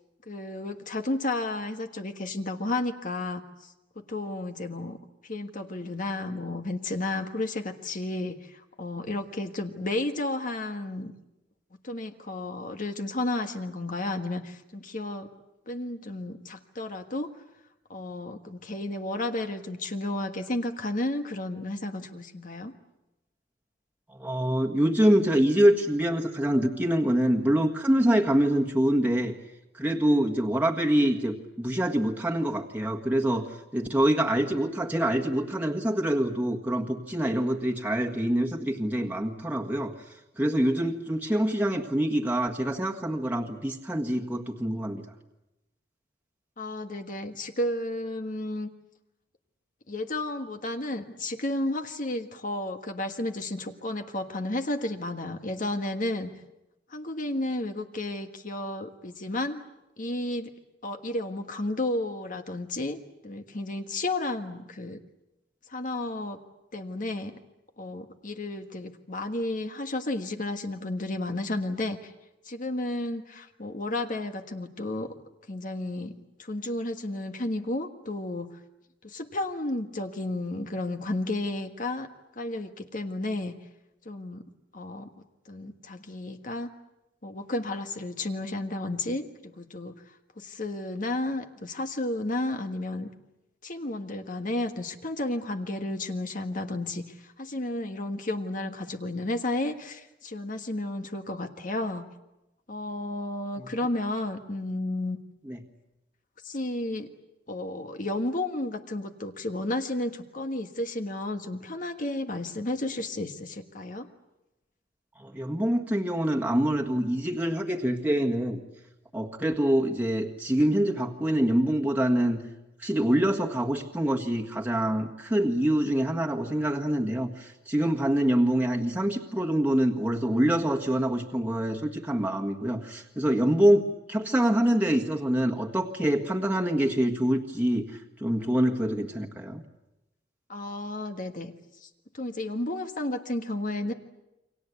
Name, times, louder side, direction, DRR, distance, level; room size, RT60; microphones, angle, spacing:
voice 1, 0.3-5.0 5.2-11.1 11.8-15.3 15.7-17.3 17.9-22.7 46.6-48.7 49.9-56.3 56.9-59.6 60.0-60.5 60.8-65.0 65.7-66.4 66.7-67.4 67.8-72.1 72.4-75.1 75.5-76.1 76.4-78.5 79.0-82.1 82.3-83.5 84.0-84.4 84.7-85.1 85.5-86.7 87.2-89.9 90.4-93.1 93.6-102.0 102.7-105.2 106.4-107.1 107.5-114.1 140.5-141.5 141.8-141.9 142.1-143.9, left 2 dB, 50° left, 6 dB, 1.6 m, -32 dB
voice 2, 24.2-29.3 29.8-39.9 40.4-45.0 103.6-103.7 105.4-105.6 115.2-118.6 119.1-122.4 122.8-137.9 138.2-139.6, right 1 dB, 10° right, 0 dB, 1.7 m, -25 dB
29.0 x 24.0 x 8.3 m, 0.95 s
head